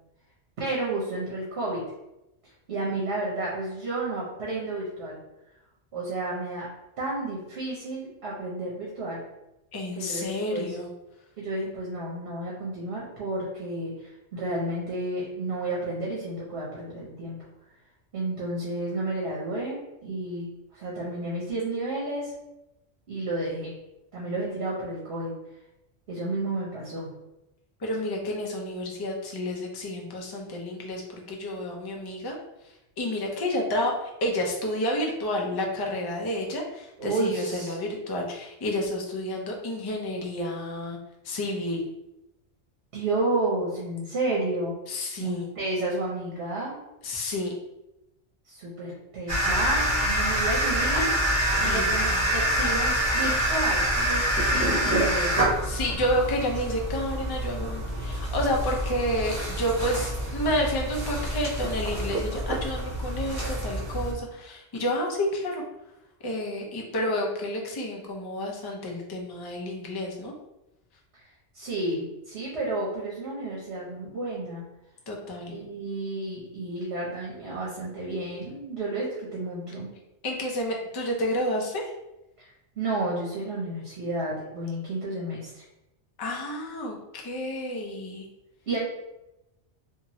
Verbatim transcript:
pero justo entró el COVID. Y a mí la verdad, pues yo no aprendo virtual. O sea, me da tan difícil aprender virtual. ¿En serio? Y yo dije, pues no, no voy a continuar porque realmente no voy a aprender y siento que voy a perder el tiempo. Entonces no me gradué y, o sea, terminé mis diez niveles y lo dejé. También lo he tirado por el COVID. Eso mismo me pasó. Pero mira que en esa universidad sí les exigen bastante el inglés porque yo veo a mi amiga y mira que ella, tra- ella estudia virtual, la carrera de ella Uy, decidió hacerlo virtual y ella está estudiando ingeniería civil. Dios, ¿en serio? Muy Sí, tesa su amiga. sí. Súper tesa. Ingeniería civil. Y le ponen, le exigen virtual. Increíble. Sí, yo veo que ella me dice, Karen, ayúdame. O sea, porque yo pues me defiendo un poquito en el inglés, y ella, ayúdame con esto, tal cosa. Y yo, ah, sí, claro. Eh, y, pero veo que le exigen como bastante el tema del inglés, ¿no? Sí, sí, pero, pero es una universidad muy buena Total. y, y la verdad me va bastante bien. Yo lo disfruté mucho. ¿En qué se me... ¿Tú ya te graduaste? No, yo estoy en la universidad, voy en quinto semestre. Ah, ok. Y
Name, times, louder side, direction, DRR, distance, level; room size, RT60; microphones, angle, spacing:
voice 1, 0.6-1.8 2.4-5.2 5.9-6.7 7.0-9.2 9.9-10.7 11.4-17.5 18.1-22.3 23.1-23.7 24.1-25.3 26.1-27.1 37.0-37.7 42.9-44.8 45.2-46.8 48.5-51.2 51.6-55.3 71.1-71.2 71.5-74.6 75.4-79.9 82.4-82.5 82.8-85.6 88.7-88.8, right 2 dB, 65° right, -5 dB, 1.1 m, -31 dB
voice 2, 9.7-10.9 27.8-32.4 33.0-33.9 34.2-41.0 41.2-41.8 44.9-45.5 47.0-47.5 51.6-51.8 52.1-52.2 55.6-65.6 66.2-70.3 75.1-75.5 80.2-81.9 86.2-88.3, left 1 dB, 40° left, -1 dB, 0.3 m, -30 dB
sound 1, 49.3-64.1, right 1 dB, 25° right, 1.2 m, -26 dB
2.9 x 2.6 x 2.6 m, 0.91 s
omnidirectional pair, 1.2 m